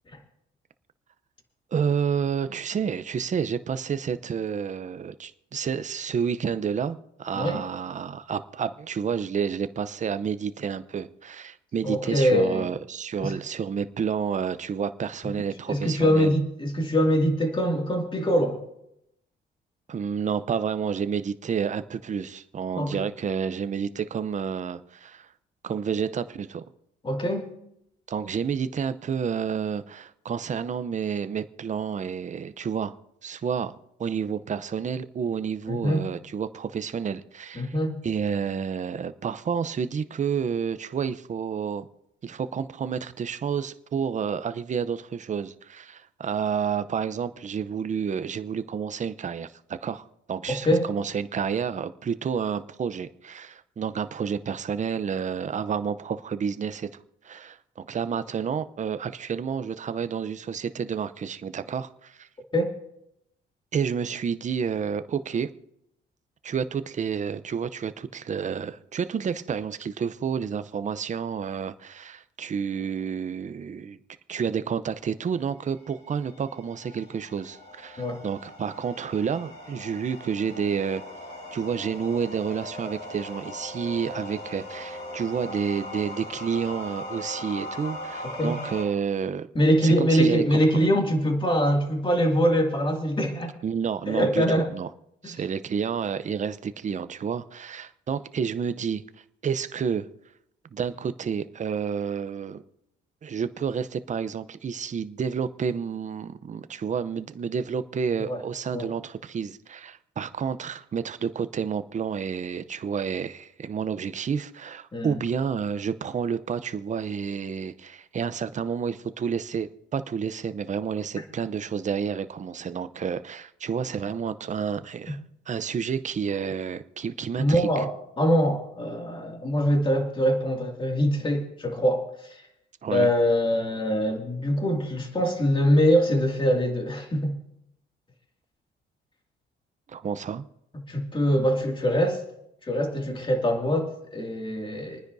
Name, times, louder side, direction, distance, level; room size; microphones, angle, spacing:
voice 1, 1.7-16.3 19.9-25.3 25.6-26.6 28.1-33.0 33.2-33.7 34.0-37.7 38.0-41.9 42.2-56.9 57.2-62.3 63.7-65.5 66.4-74.0 74.3-81.0 81.5-89.5 89.8-90.4 90.7-90.9 93.6-94.9 95.2-99.0 99.4-100.1 100.7-102.6 103.2-125.2 125.5-127.9 132.8-133.1 139.9-140.4, right 7 dB, 40° right, 0.7 m, -30 dB
voice 2, 11.8-12.7 13.2-13.3 15.7-18.6 22.7-22.9 27.0-27.5 35.7-36.0 37.5-38.0 50.7-50.9 62.5-62.7 78.0-78.2 88.4-88.6 89.5-93.5 94.1-94.7 95.2-95.4 108.2-108.4 108.7-108.9 114.9-115.2 127.4-132.4 132.9-137.4 140.9-142.2 142.6-145.0, equal, 25° left, 2.4 m, -23 dB
sound 1, 75.6-88.8, left 1 dB, 60° left, 4.8 m, -40 dB
28.0 x 9.8 x 2.7 m
cardioid pair, 90°, 20 cm